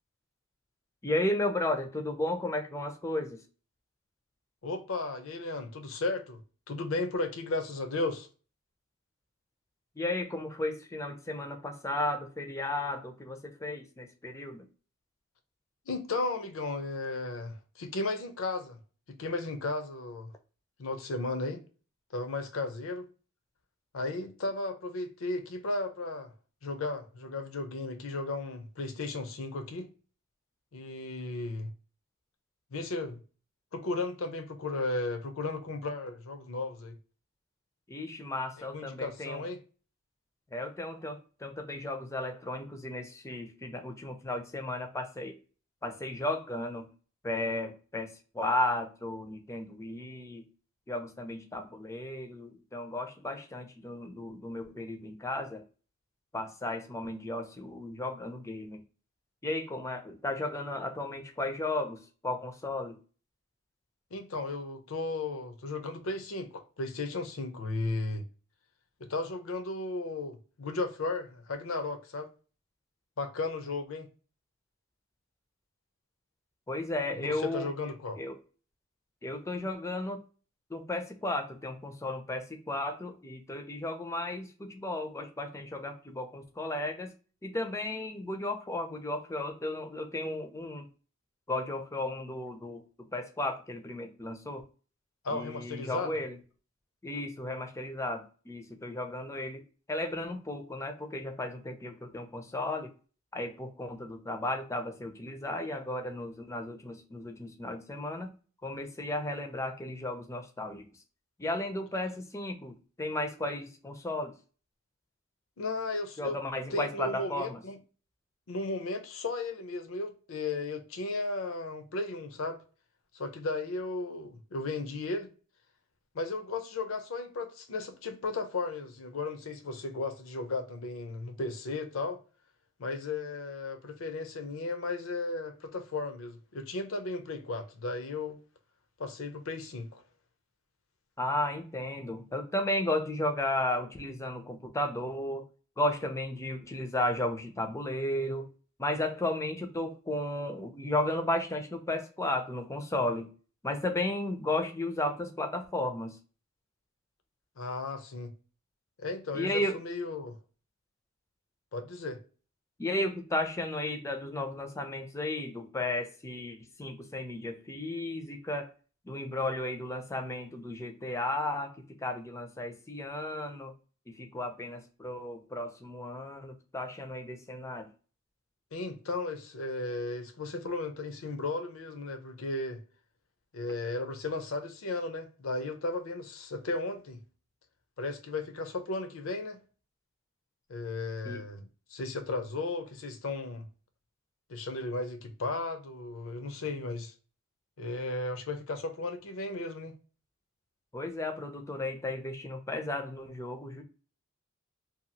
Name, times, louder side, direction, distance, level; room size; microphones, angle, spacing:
voice 1, 1.0-3.4 10.0-14.7 37.9-39.4 40.5-45.4 45.8-46.9 47.2-50.4 50.9-55.6 56.3-58.8 59.4-63.0 76.7-77.7 78.2-78.4 79.2-80.2 80.7-87.1 87.4-90.9 91.5-94.6 95.3-96.4 97.0-102.9 103.3-108.3 108.6-110.9 111.4-114.3 116.2-117.6 141.2-145.5 145.8-148.5 148.8-153.3 153.6-156.2 159.3-159.8 162.8-168.7 169.0-173.7 174.1-177.9 191.2-191.4 200.9-203.8, left 1 dB, 15° left, 0.4 m, -34 dB
voice 2, 4.6-6.4 6.7-8.3 15.9-18.8 19.1-20.3 20.8-21.6 22.1-23.1 23.9-26.3 26.6-29.9 30.7-31.7 32.7-33.2 33.7-37.0 38.6-39.6 64.1-68.2 69.0-72.3 73.2-74.1 77.2-78.2 95.2-96.1 115.6-116.4 116.7-117.8 118.5-122.6 123.1-125.3 126.1-132.2 132.8-138.4 139.0-140.0 157.6-158.3 159.0-160.4 161.7-162.2 178.7-182.8 183.5-187.2 188.0-189.6 190.7-193.7 194.5-197.1 197.8-199.9, left 3 dB, 75° left, 0.6 m, -35 dB
2.8 x 2.3 x 2.7 m
head